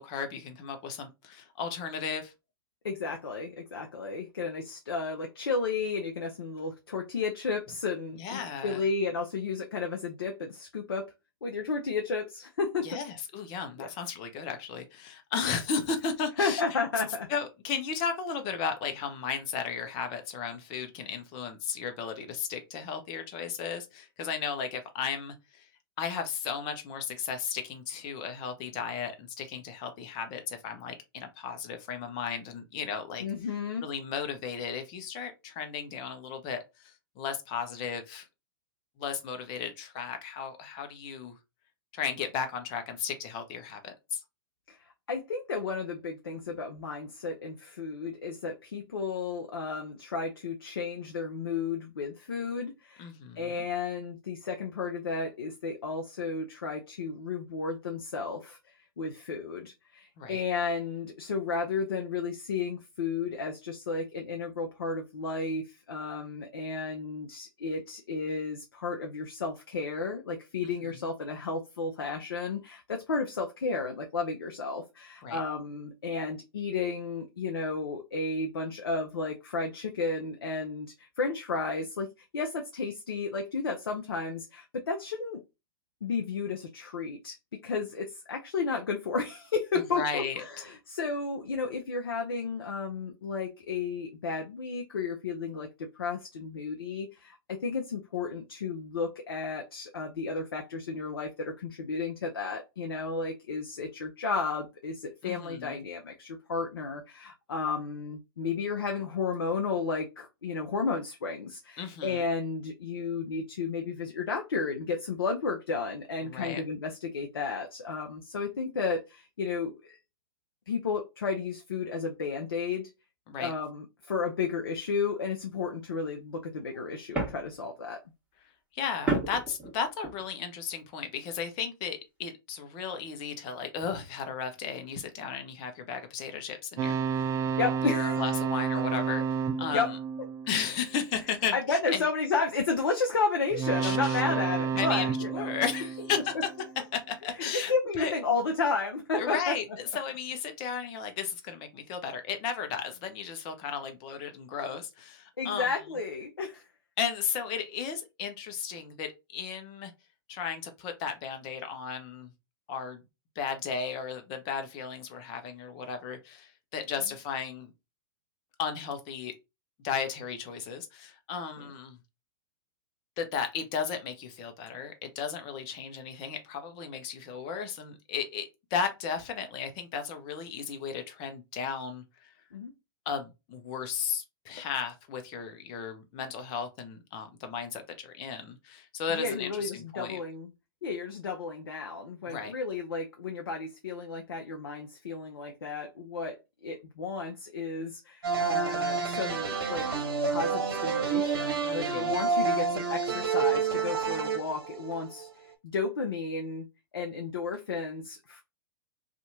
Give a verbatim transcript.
carb, you can come up with some alternative. Exactly, exactly. Get a nice, uh, like, chili, and you can have some little tortilla chips and Yeah. chili, and also use it kind of as a dip and scoop up with your tortilla chips. Yes. Ooh, yum. That Yeah. sounds really good, actually. So, can you talk a little bit about, like, how mindset or your habits around food can influence your ability to stick to healthier choices? Because I know, like, if I'm I have so much more success sticking to a healthy diet and sticking to healthy habits if I'm, like, in a positive frame of mind and, you know, like, Mhm. really motivated. If you start trending down a little bit less positive, less motivated track, how how do you try and get back on track and stick to healthier habits? I think that one of the big things about mindset and food is that people, um, try to change their mood with food, Mhm. and the second part of that is they also try to reward themselves with food. Right. And so rather than really seeing food as just like an integral part of life, um, and it is part of your self-care, like feeding Mhm. yourself in a healthful fashion, that's part of self-care and like loving yourself. Right. Um, and eating, you know, a bunch of like fried chicken and French fries, like, yes, that's tasty. Like, do that sometimes, but that shouldn't be viewed as a treat because it's actually not good for you. Right. So, you know, if you're having um like a bad week or you're feeling like depressed and moody, I think it's important to look at uh, the other factors in your life that are contributing to that. You know, like, is it your job? Is it family Mhm. dynamics, your partner? Um, maybe you're having hormonal, like, you know, hormone swings, Mhm. and you need to maybe visit your doctor and get some blood work done and kind Right. of investigate that. Um, so I think that, you know, people try to use food as a band-aid Right. um, for a bigger issue, and it's important to really look at the bigger issue and try to solve that. Yeah, that's that's a really interesting point because I think that it's real easy to like, oh, I've had a rough day, and you sit down and you have your bag of potato chips and your Yep. your glass of wine or whatever. Yep. Um, I've been there so and many times. It's a delicious combination. I'm not mad at it, I mean, but, you know, sure. it can't be your But thing all the time. right. So I mean, you sit down and you're like, this is going to make me feel better. It never does. Then you just feel kind of like bloated and gross. Um, Exactly. And so it is interesting that in trying to put that Band-Aid on our bad day or the bad feelings we're having or whatever, that Mhm. justifying unhealthy dietary choices, Yeah. um, that that it doesn't make you feel better. It doesn't really change anything. It probably makes you feel worse. And it, it that definitely, I think that's a really easy way to trend down Mhm. a worse path with your your mental health and, um, the mindset that you're in. So that Yeah, is an you're really interesting just point. doubling yeah, you're just doubling down when Right. really, like, when your body's feeling like that, your mind's feeling like that, what it wants is, uh, some, like, positive stimulation. Like, it wants you to get some exercise, to go for a walk. It wants dopamine and endorphins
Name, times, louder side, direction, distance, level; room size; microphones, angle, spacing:
voice 1, 0.0-2.3 8.1-8.8 12.8-16.6 17.3-25.6 26.0-33.2 33.8-38.2 39.0-41.3 41.9-44.2 53.0-53.6 60.2-60.4 75.2-75.4 89.9-90.4 105.2-105.8 111.8-112.3 116.2-116.6 123.3-123.5 128.7-137.4 137.8-140.0 140.5-142.0 143.8-144.4 144.7-146.5 146.9-148.1 149.2-155.7 157.0-159.9 160.3-162.3 162.7-163.0 163.4-167.7 168.6-169.3 169.8-172.0 173.2-182.3 183.1-190.2 192.3-192.5 201.6-202.2, left 7 dB, 40° left, 0.8 m, -35 dB
voice 2, 2.8-11.1 11.4-13.0 13.8-13.9 15.4-15.6 16.4-17.3 33.2-33.8 44.7-44.8 45.1-53.1 53.4-58.6 59.0-85.4 86.0-87.4 87.6-120.0 120.7-122.9 123.4-128.0 137.6-138.2 139.7-139.9 141.5-145.5 147.2-149.6 155.4-156.7 182.5-182.7 189.1-190.5 190.8-196.4 196.6-199.9 200.3-205.3 205.6-206.7 206.9-208.4, left 4 dB, 80° left, 0.5 m, -33 dB
sound 1, 125.8-125.9 126.6-127.8 129.1-130.3, right 3 dB, 10° right, 1.3 m, -32 dB
sound 2, 136.8-141.2 143.5-146.8, right 6 dB, 25° right, 0.4 m, -31 dB
sound 3, 198.2-205.2, right 5 dB, 70° right, 0.9 m, -29 dB
2.7 x 2.5 x 2.7 m
figure-of-eight pair, 105°, 12 cm